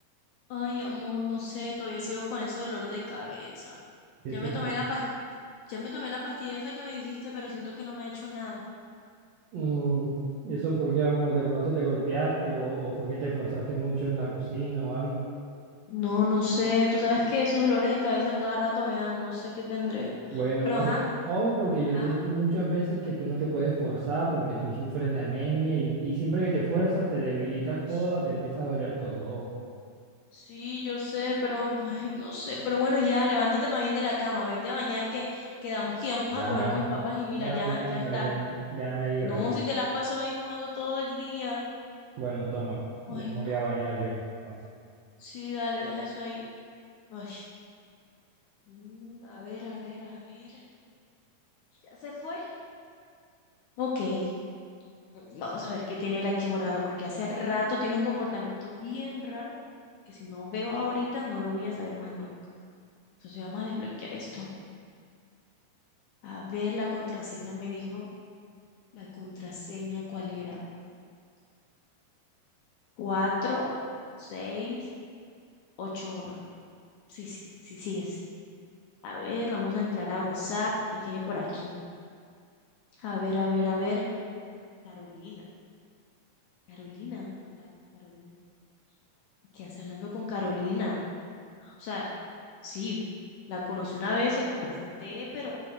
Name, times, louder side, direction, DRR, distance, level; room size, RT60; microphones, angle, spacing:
voice 1, 0.5-3.8 4.3-5.0 5.7-8.6 15.9-20.4 20.7-21.2 21.9-22.2 30.3-38.3 39.2-41.6 43.1-43.6 45.2-46.4 47.1-47.4 48.7-50.6 52.0-52.5 53.8-54.3 55.1-59.5 60.1-62.3 63.2-64.5 66.2-68.1 68.9-70.6 73.0-73.7 74.2-74.9 75.8-76.4 77.1-77.4 77.6-78.2 79.0-80.7 81.0-81.7 83.0-84.0 84.9-85.4 86.7-87.3 88.0-88.3 89.5-91.0 91.6-92.1 92.6-93.1 93.5-95.5, left 3 dB, 75° left, -4 dB, 1.9 m, -31 dB
voice 2, 4.2-4.7 9.5-10.1 10.4-15.2 20.3-21.0 21.3-29.4 36.3-36.9 37.4-39.5 42.2-42.8 43.1-44.2 44.4-44.5, right 3 dB, 75° right, -7 dB, 1.5 m, -29 dB
6.9 x 4.3 x 4.5 m, 2.1 s
omnidirectional pair, 4.1 m